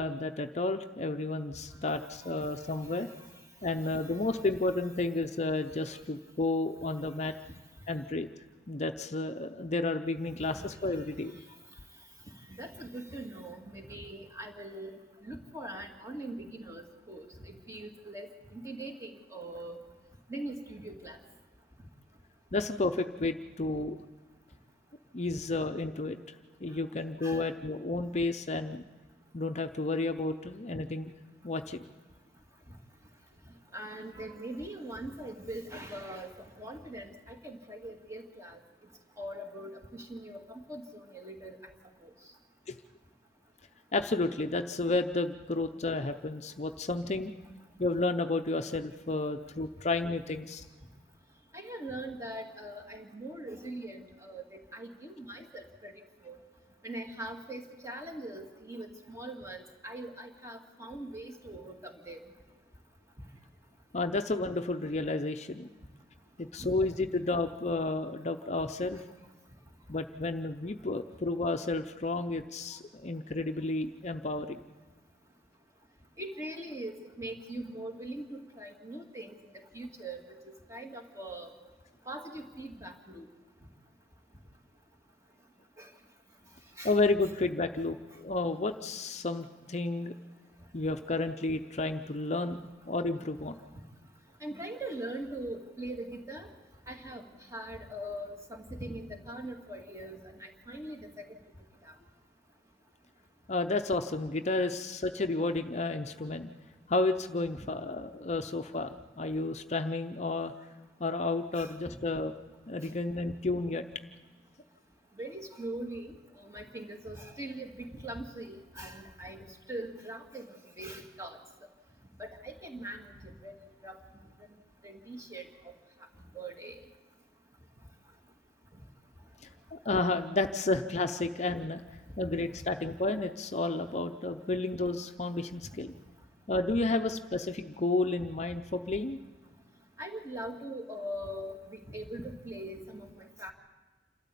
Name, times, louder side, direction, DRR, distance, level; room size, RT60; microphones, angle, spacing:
voice 1, 0.0-3.1 3.6-7.3 7.9-8.3 8.7-11.4 22.5-24.0 25.1-26.3 26.6-28.9 29.3-31.1 31.4-31.8 42.7-42.8 43.9-47.3 47.8-50.6 63.9-65.7 66.4-69.0 69.9-74.6 86.8-90.1 90.7-92.6 92.9-93.5 103.5-106.5 106.9-110.5 111.0-112.3 112.7-113.8 129.7-131.8 132.2-135.9 136.5-139.2, left 2 dB, 40° left, 7 dB, 0.7 m, -31 dB
voice 2, 12.6-19.8 20.3-21.2 27.2-27.5 33.7-36.3 36.6-38.6 39.2-40.8 41.1-41.6 42.0-42.1 51.5-55.9 56.2-56.4 56.8-62.2 66.6-66.8 76.2-80.4 80.7-81.5 82.1-83.2 85.8-85.9 86.8-87.0 94.4-96.5 96.9-97.2 97.5-101.3 107.5-107.7 111.5-111.7 115.2-116.1 116.4-121.4 122.2-123.5 123.8-124.0 124.8-125.5 126.3-126.7 132.2-132.3 140.0-143.1 143.4-143.5, right 1 dB, 15° right, 3 dB, 2.1 m, -41 dB
28.0 x 13.0 x 8.4 m, 1.4 s
head